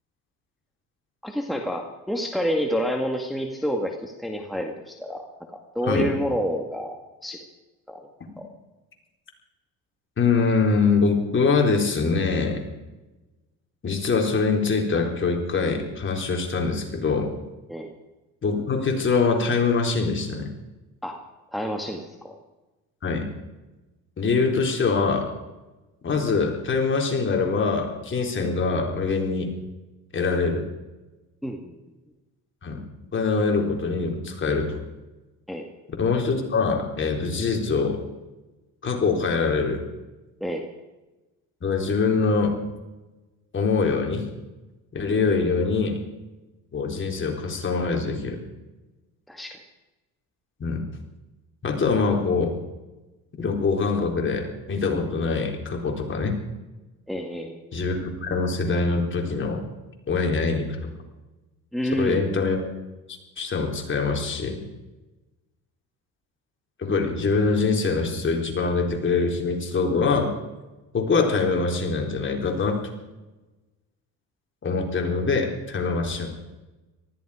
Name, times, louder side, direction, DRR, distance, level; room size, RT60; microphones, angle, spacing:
voice 1, 1.2-5.3 5.7-7.4 7.9-8.0 17.7-17.9 21.0-21.2 21.5-22.3 31.4-31.7 35.5-35.6 40.4-40.7 49.3-49.6 57.1-57.6 61.7-62.4, equal, ahead, 1 dB, 2.1 m, -28 dB
voice 2, 10.2-12.6 13.8-17.3 18.4-20.5 23.0-23.3 24.2-25.3 26.0-29.5 30.1-30.7 32.6-32.8 33.1-34.8 36.0-38.0 38.8-39.8 41.6-42.6 43.5-44.3 44.9-46.0 46.7-48.4 50.6-50.8 51.6-52.5 53.4-56.4 57.7-59.6 60.1-60.8 62.0-62.7 63.4-64.6 66.8-70.3 70.9-72.8 74.6-76.3, left 4 dB, 35° left, 2 dB, 4.0 m, -24 dB
19.0 x 14.5 x 5.0 m, 1.1 s
supercardioid pair, 95°, 34 cm